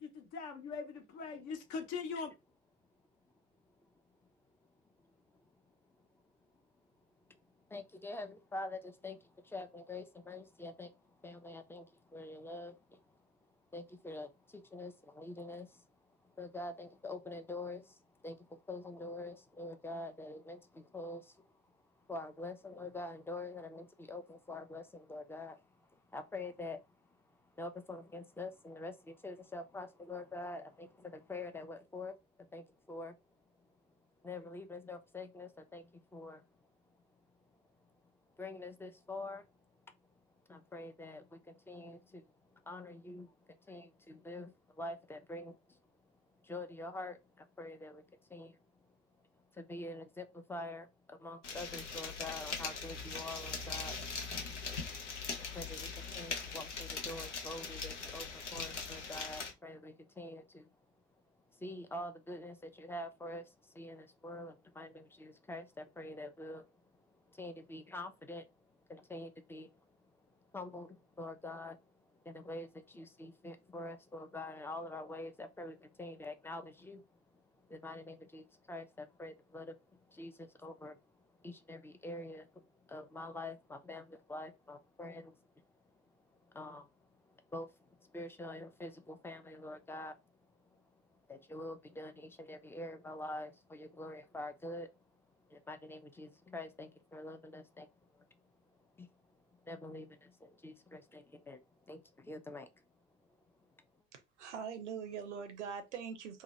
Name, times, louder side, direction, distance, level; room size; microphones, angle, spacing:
voice 1, 0.0-2.3, left 5 dB, 55° left, 0.8 m, -41 dB
voice 2, 7.7-13.2 13.7-21.7 22.1-27.0 27.5-33.2 34.2-36.4 38.4-39.5 40.5-45.8 46.4-48.6 49.5-54.0 55.5-60.7 61.5-70.0 70.5-81.0 81.4-85.4 86.4-86.9 87.2-90.2 90.7-94.9 95.5-98.3 98.9-99.4 99.6-102.7, left 2 dB, 5° left, 0.4 m, -46 dB
sound 1, 51.4-59.5, left 4 dB, 90° left, 0.5 m, -41 dB
voice 3, 104.1-106.4, right 7 dB, 80° right, 0.6 m, -43 dB
2.7 x 2.1 x 3.0 m
figure-of-eight pair, 55°, 35 cm